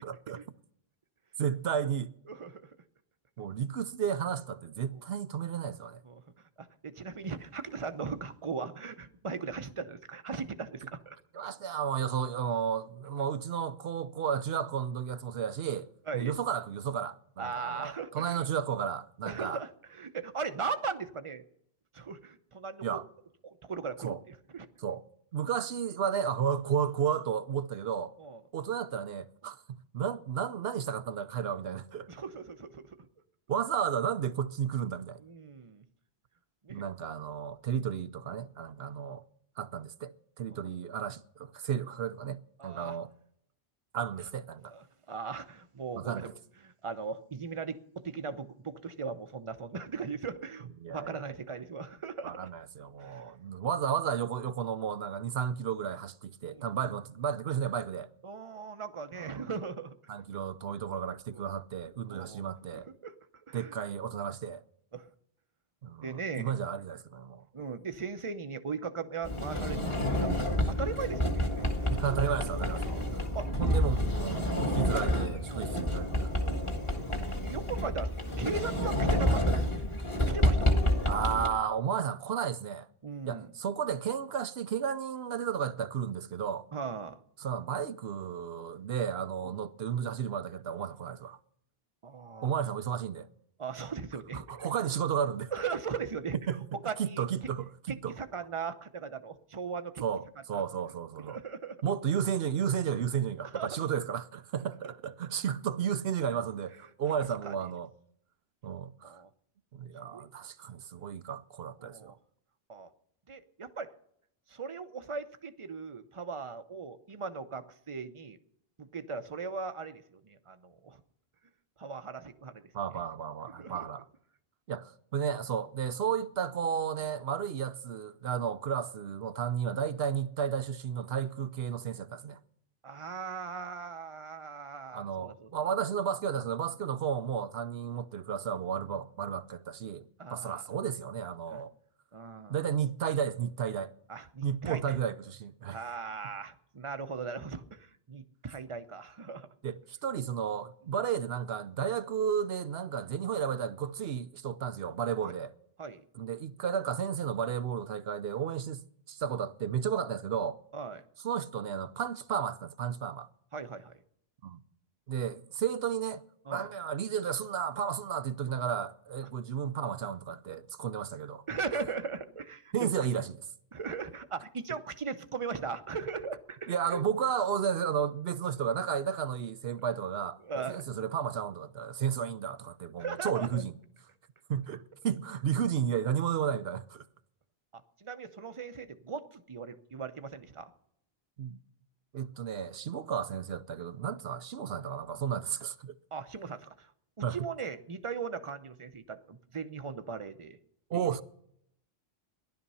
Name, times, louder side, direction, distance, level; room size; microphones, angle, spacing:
voice 1, 0.0-0.4 1.4-2.1 3.4-6.0 11.3-15.9 16.1-19.6 22.8-23.0 24.0-24.2 24.8-25.0 25.3-28.1 28.5-32.1 33.5-35.2 36.7-39.2 39.6-43.1 43.9-44.7 46.0-46.3 50.8-51.2 52.2-58.1 59.1-59.5 60.1-62.9 63.5-64.6 65.8-67.4 71.9-76.3 81.1-82.9 83.3-86.7 87.4-91.4 92.4-93.3 94.3-95.5 96.5-96.6 97.0-97.7 98.0-98.1 100.0-101.4 101.8-107.9 108.6-109.2 109.7-112.1 122.7-124.0 124.7-132.4 134.9-140.0 140.3-141.7 142.5-143.9 144.4-145.8 149.6-155.5 156.1-160.6 161.2-163.3 164.4-164.6 165.1-166.2 166.5-171.4 172.7-173.3 176.7-180.4 180.7-183.7 184.5-187.0 191.4-191.6 192.1-195.9 197.2-197.4 200.9-201.2, right 8 dB, 75° right, 1.0 m, -33 dB
voice 2, 2.3-2.7 6.1-6.2 6.6-11.2 16.1-16.3 17.4-18.5 19.2-21.4 21.9-23.0 23.4-24.7 28.2-28.4 32.1-33.1 35.2-35.8 36.6-36.8 38.8-38.9 40.5-40.7 42.6-43.0 44.7-46.3 46.6-52.5 53.0-53.2 56.5-56.9 58.2-59.9 61.3-61.4 62.1-63.1 63.5-63.7 64.9-65.1 66.0-66.5 67.5-70.3 70.7-71.9 73.3-73.5 75.5-75.7 76.4-76.8 77.4-79.9 80.3-80.8 83.0-83.5 86.7-87.2 89.4-89.6 92.0-92.5 93.6-94.7 95.5-96.4 96.8-97.3 97.9-100.0 100.5-100.6 101.2-101.8 103.4-103.8 107.1-107.6 109.0-109.3 110.0-110.2 111.8-112.2 112.7-112.9 113.3-113.9 114.5-118.4 118.8-121.0 121.8-122.7 123.6-123.9 132.8-135.7 140.2-140.7 141.5-141.6 142.1-142.7 144.1-145.0 145.7-149.5 155.2-155.3 155.8-156.0 160.7-161.0 163.5-164.0 166.5-166.7 171.5-172.9 173.7-176.8 180.4-180.8 183.0-183.6 188.0-190.7 196.1-196.9 197.2-200.6 200.9-201.1, right 5 dB, 35° right, 0.8 m, -39 dB
Sliding door, 69.2-81.5, left 1 dB, 30° left, 1.8 m, -29 dB
15.5 x 11.5 x 5.6 m
omnidirectional pair, 1.0 m